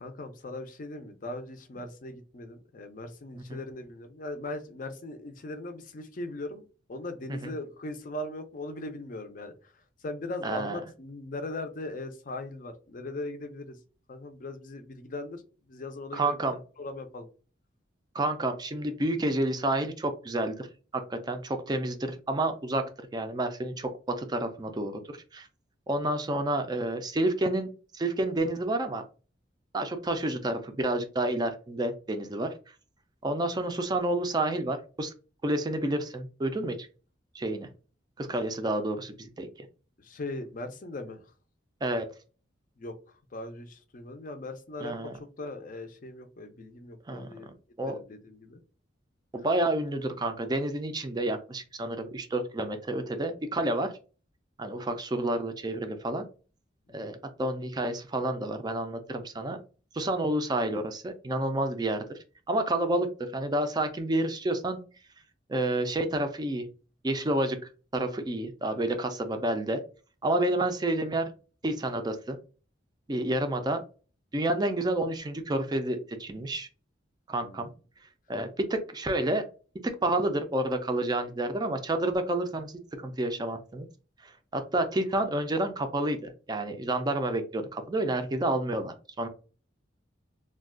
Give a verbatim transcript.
Kankam sana bir şey diyeyim mi? Daha önce hiç Mersin'e gitmedim. E, Mersin'in Hı hı. ilçelerini de bilmiyorum. Yani ben Mersin'in ilçelerinden bir Silifke'yi biliyorum. Onda Hı hı. denize kıyısı var mı yok mu onu bile bilmiyorum yani. Sen biraz anlat. Aa, Nerelerde e, sahil var? Nerelere gidebiliriz? Kankam biraz bizi bilgilendir. Biz yazın ona göre bir kankam, program yapalım. kankam şimdi Büyükeceli sahili çok güzeldir. Hakikaten çok temizdir ama uzaktır yani Mersin'in çok batı tarafına doğrudur. Ondan sonra e, Silifke'nin Silifke'nin denizi var ama daha çok Taşucu tarafı birazcık daha ilerisinde denizi var. Ondan sonra Susanoğlu sahil var. Kız Kulesi'ni bilirsin. Duydun mu hiç şeyini? Kız Kalesi daha doğrusu bizdeki. Şey Mersin'de mi? Evet. Yok. Daha önce hiç duymadım. Ya Mersin'le alakalı Ha, çok da e, şeyim yok. e, Bilgim yok. Daha önce ha. gitmedim O, dediğim gibi. o bayağı ünlüdür kanka. Denizin içinde yaklaşık sanırım üç dört kilometre ötede bir kale var. Hani ufak surlarla çevrili falan. Ee, hatta onun hikayesi falan da var. Ben anlatırım sana. Susanoğlu sahil orası. İnanılmaz bir yerdir. Ama kalabalıktır. Hani daha sakin bir yer istiyorsan e, şey tarafı iyi. Yeşilovacık tarafı iyi. Daha böyle kasaba, belde. Ama benim en sevdiğim yer Tisan Adası. Bir yarımada. Dünyanın en güzel on üçüncü körfezi seçilmiş kankam. Ee, bir tık şöyle, bir tık pahalıdır orada kalacağınız yerler ama çadırda kalırsanız hiç sıkıntı yaşamazsınız. Hatta Titan önceden kapalıydı. Yani jandarma bekliyordu kapıda öyle herkesi almıyorlar. Sonra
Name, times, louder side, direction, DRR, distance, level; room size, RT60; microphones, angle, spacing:
voice 1, 0.0-6.6 6.9-13.8 14.1-16.4 16.8-17.3 40.0-41.3 42.8-43.0 43.3-47.5 47.8-48.6 56.9-57.2 77.3-77.7, left 2 dB, 45° left, 7 dB, 0.5 m, -39 dB
voice 2, 10.4-10.8 16.1-16.6 18.1-20.7 20.9-25.5 25.9-29.0 29.7-32.5 33.2-35.1 35.4-36.9 37.3-37.7 38.2-39.5 41.8-42.1 44.8-45.2 47.1-48.0 49.3-53.9 54.6-56.3 56.9-59.6 59.9-62.0 62.5-64.8 65.5-66.7 67.0-67.6 67.9-69.8 70.2-71.3 71.6-72.4 73.1-73.8 74.3-76.7 77.3-77.7 78.3-79.4 80.0-82.7 83.0-83.9 84.2-89.3, right 1 dB, 20° right, 7 dB, 0.4 m, -29 dB
2.4 x 2.2 x 3.6 m, 0.35 s
head